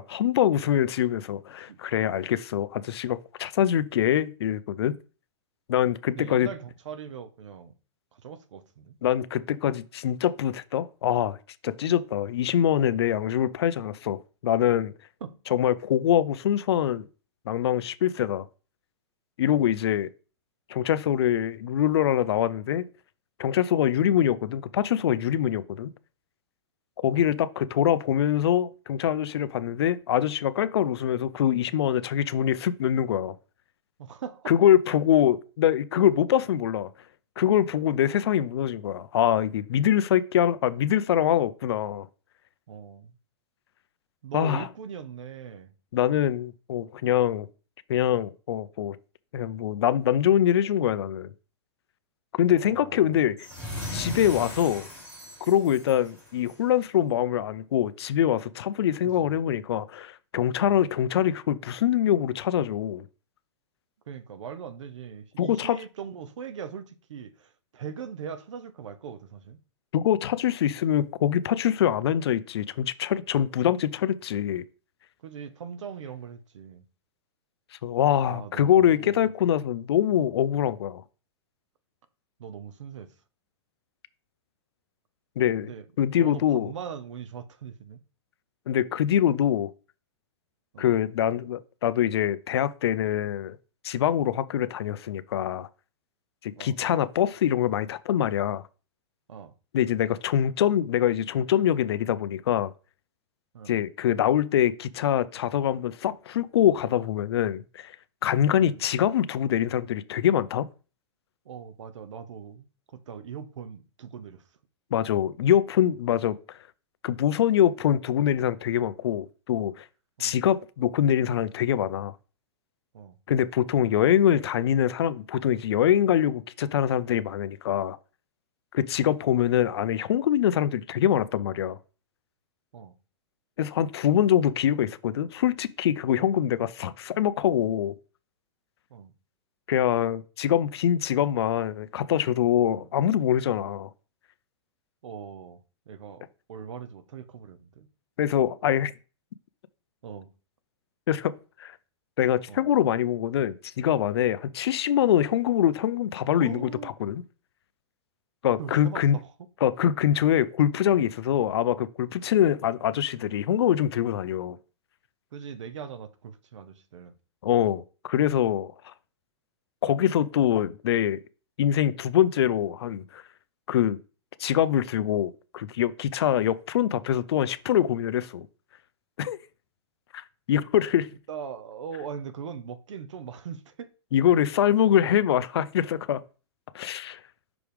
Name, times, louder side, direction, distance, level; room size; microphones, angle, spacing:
voice 1, 0.0-5.0 5.7-6.5 9.0-11.4 11.6-14.9 15.5-17.1 17.5-18.5 19.4-20.1 20.7-22.8 23.4-25.9 27.0-33.3 34.5-36.9 37.4-42.1 44.3-44.7 45.9-47.5 47.9-49.0 49.3-51.3 52.4-53.5 53.9-54.9 55.5-63.1 65.4-65.8 69.9-74.6 77.8-81.0 85.4-86.7 88.7-89.7 90.8-93.6 93.8-95.7 96.4-98.6 99.7-102.7 103.7-107.9 108.2-110.7 114.9-116.4 117.0-119.8 120.2-122.1 123.3-128.0 128.7-131.8 133.6-137.9 139.7-143.9 148.2-148.9 151.1-151.3 151.6-151.7 152.2-157.2 158.4-159.2 159.6-164.6 167.4-168.9 169.8-171.2 171.6-173.2 173.7-174.0 174.4-178.5 179.2-179.4 180.1-181.1 184.1-186.2 186.7-187.2, left 10 dB, 60° left, 0.5 m, -24 dB
voice 2, 6.2-7.8 8.1-9.0 15.2-15.4 19.5-19.7 24.1-24.2 27.1-27.3 34.0-34.5 42.7-43.1 44.2-45.7 52.6-53.3 59.2-59.4 60.6-60.8 64.1-69.6 75.2-76.9 78.3-79.3 82.4-83.1 85.6-85.8 86.1-88.0 90.7-90.9 94.2-94.4 96.6-96.8 99.3-99.5 103.5-103.8 108.6-108.8 111.5-112.7 112.9-114.4 120.2-120.4 122.9-123.2 128.9-129.1 132.7-132.9 138.9-139.1 142.7-142.9 145.0-145.6 145.9-147.9 150.0-150.3 152.5-152.7 156.3-156.9 158.6-159.2 165.3-167.1 181.3-183.9, right 7 dB, 90° right, 0.9 m, -40 dB
sound 1, 53.4-56.7, left 1 dB, 20° right, 1.8 m, -38 dB
6.0 x 4.7 x 3.5 m
supercardioid pair, 175°, 15 cm